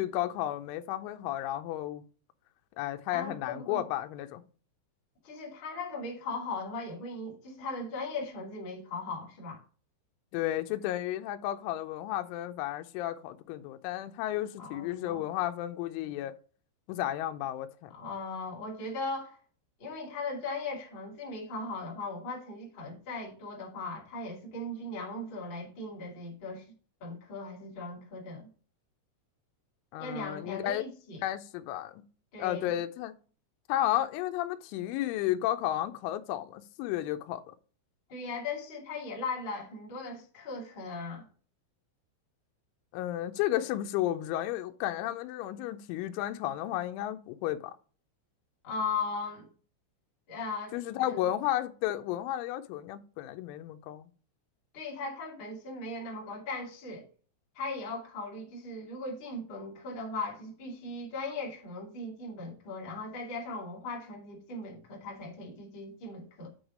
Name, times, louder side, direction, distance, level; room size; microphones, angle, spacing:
voice 1, 0.0-2.0 2.8-4.4 10.3-16.3 16.9-17.9 29.9-30.8 31.2-32.0 32.4-33.1 33.7-37.5 42.9-47.8 50.7-54.1, left 13 dB, 80° left, 2.8 m, -33 dB
voice 2, 3.1-3.8 5.2-9.6 14.6-15.2 17.9-19.4 19.8-26.7 27.0-28.5 30.0-31.2 32.3-32.6 38.1-41.2 48.6-49.5 50.3-50.7 51.1-51.2 54.7-57.0 57.5-66.5, left 3 dB, 40° left, 1.7 m, -38 dB
8.6 x 3.2 x 6.2 m
omnidirectional pair, 5.8 m